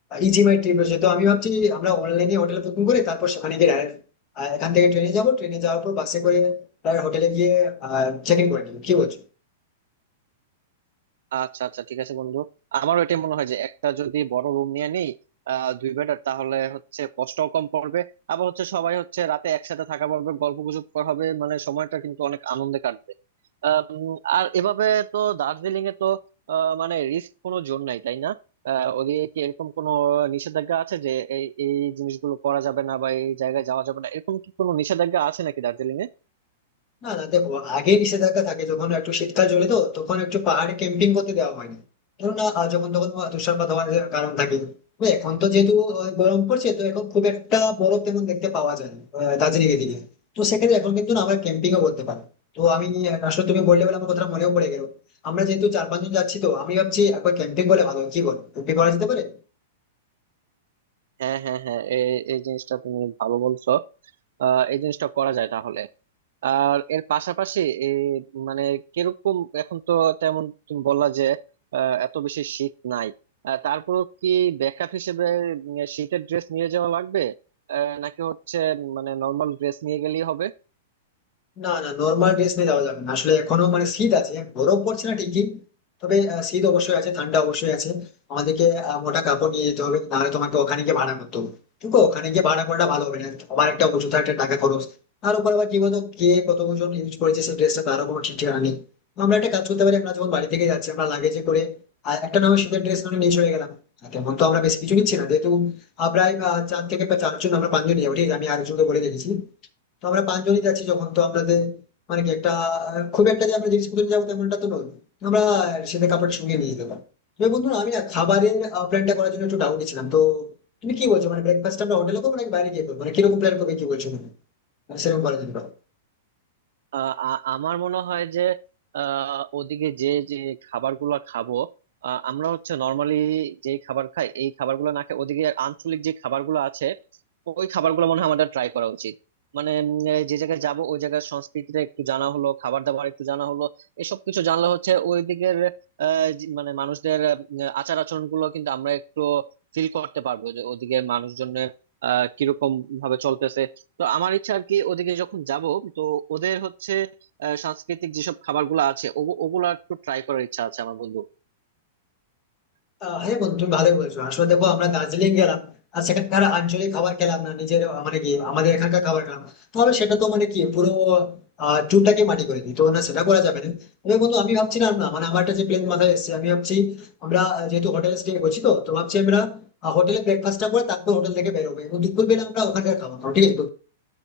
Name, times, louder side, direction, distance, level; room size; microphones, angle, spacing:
voice 1, 0.1-4.0 4.4-9.2 37.0-41.8 42.2-50.1 50.4-52.2 52.6-54.9 55.2-59.3 81.6-85.6 86.0-91.6 91.8-94.9 95.2-98.8 99.2-101.8 102.0-103.8 104.0-109.5 110.0-111.8 112.1-117.0 117.4-120.5 120.8-124.3 124.9-125.7 163.0-183.7, left 6 dB, 35° left, 1.1 m, -21 dB
voice 2, 11.3-15.1 15.5-23.0 23.6-26.2 26.5-28.4 28.6-36.1 61.2-63.8 64.4-65.9 66.4-71.4 71.7-73.1 73.4-77.3 77.7-80.5 126.9-128.6 128.9-131.7 132.0-137.0 137.5-139.1 139.5-143.7 144.0-149.5 149.7-151.7 152.0-153.7 154.0-157.1 157.4-159.8 160.1-161.3, right 11 dB, 75° right, 0.4 m, -25 dB
9.9 x 7.0 x 2.7 m
hypercardioid pair, 140°, 0 cm